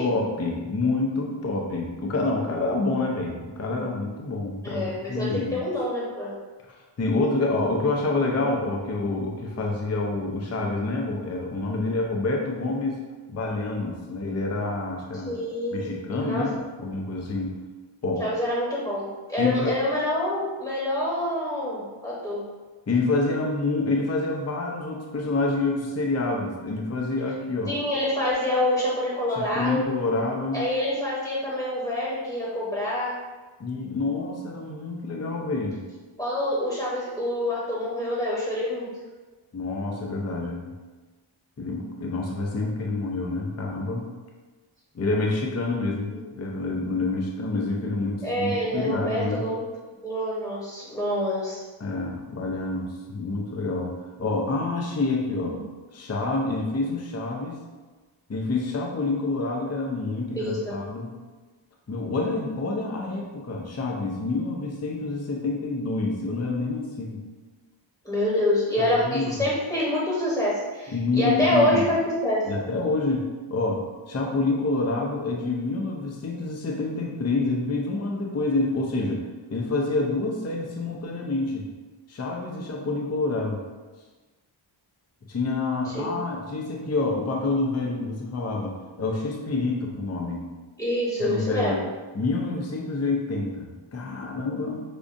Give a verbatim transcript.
top, muito top. O cara não, o cara era bom, né, velho? O cara era muito bom, o cara era É, a muito bom pessoa tem que ter mesmo. um dom, né, pra... Tem outro, que- ó, o que eu achava legal, ó, que o, o que fazia o, o Chaves, né? O, é, o nome dele é Roberto Gomes Balianos, né? Ele era, acho que era Sim. mexicano, né? Nossa, Alguma coisa assim. Ó, Chaves era muito bom. Ele, ele, fa- ele é o melhor, melhor ator. ele fazia, mu- ele fazia vários outros personagens em outros seriados. Ele fazia aqui, ó, Sim, ele fazia o Chapolin Chapolin Colorado. Colorado. Aí ele fazia também o velho que ia cobrar. E, nossa, era muito legal, velho. Quando o Chaves, o ator morreu, né? Eu chorei muito. Nossa, é verdade. Ele, ele- nossa, faz tempo que ele morreu, né? Caramba. Ele é mexicano mesmo. Ele é, ele é mexicano, mas ele fez muitos, muitos É, ele é seriados, Roberto né? Lo- Lonos, Lomas. É, Baianos, muito legal. Ó, ah, achei aqui, ó. Chaves, ele fez o Chaves, ele fez Chapolin Colorado, que era muito Isso. engraçado. Meu, olha, olha a época, Chaves, mil novecentos e setenta e dois, eu não era nem nascido. Meu Deus. E, era, e Caramba, sempre fez muito sucesso. E até hoje muito. faz E sucesso. até hoje, ó, Chapolin Colorado é de mil novecentos e setenta e três, ele fez um ano depois, ele- ou seja, ele fazia duas séries simultaneamente, Chaves e Chapolin Colorado. Tinha, Sim. ah, tinha esse aqui, ó, o papel do velho que você falava, é o Chespirito o nome, que Isso, era o isso velho, mesmo. mil novecentos e oitenta. Caramba,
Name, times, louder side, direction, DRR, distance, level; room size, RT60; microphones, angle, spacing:
voice 1, 0.0-5.6 7.0-13.0 13.3-15.3 15.7-17.6 18.0-18.3 19.4-19.8 22.9-27.8 29.4-30.6 33.6-35.8 39.5-40.7 41.6-44.1 44.9-49.5 51.8-53.9 54.2-55.6 55.9-57.6 58.3-61.1 61.9-67.2 68.8-69.4 70.9-71.9 72.5-79.2 79.5-81.7 82.1-83.6 85.3-90.4 91.2-91.8 92.1-94.8, left 3 dB, 30° left, 0 dB, 0.5 m, -27 dB
voice 2, 4.6-6.3 15.2-16.4 18.2-22.4 27.7-29.8 30.5-33.1 36.2-38.9 46.1-46.3 48.2-49.6 50.0-51.6 60.3-60.7 68.0-72.0 72.2-72.4 85.9-86.1 90.8-91.8, left 1 dB, 10° left, -7 dB, 0.9 m, -26 dB
5.0 x 2.4 x 2.5 m, 1.3 s
wide cardioid pair, 95°, 50 cm